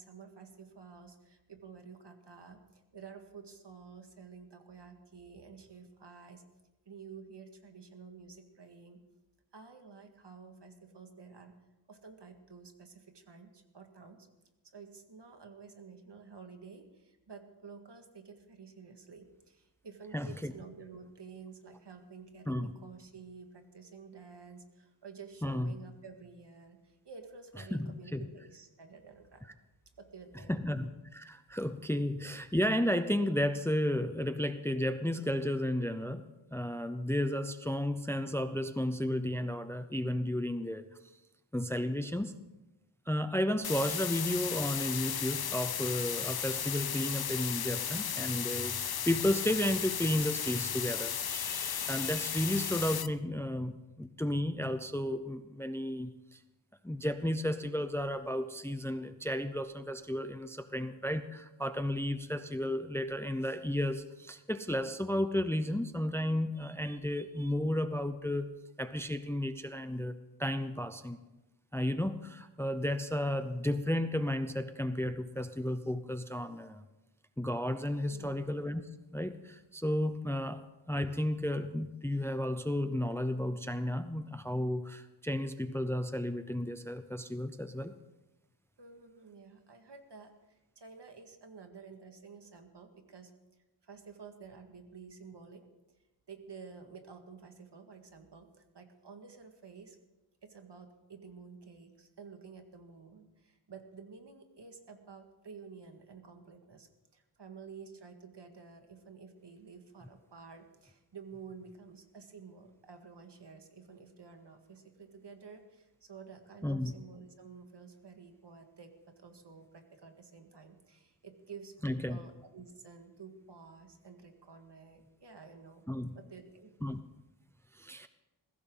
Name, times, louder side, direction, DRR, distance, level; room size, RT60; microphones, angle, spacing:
voice 1, 0.0-6.4 6.9-9.0 9.5-11.6 11.9-14.3 14.6-29.5 30.0-30.6 78.0-78.4 88.8-93.3 93.8-95.7 96.3-100.0 100.4-125.8 126.1-126.8, right 5 dB, 60° right, 5 dB, 2.0 m, -51 dB
voice 2, 20.1-20.5 22.5-22.7 25.4-25.7 27.7-28.2 30.5-36.2 36.5-40.8 41.5-42.3 43.1-56.4 56.8-68.5 68.8-71.2 71.7-76.9 77.4-78.8 79.1-87.9 116.6-116.9 121.8-122.2 125.9-126.2 126.8-127.0 127.7-128.1, left 1 dB, 5° left, 11 dB, 0.7 m, -33 dB
sound 1, 43.6-53.1, left 8 dB, 50° left, 0.7 m, -35 dB
21.5 x 16.0 x 3.9 m, 1.0 s
wide cardioid pair, 90°, 47 cm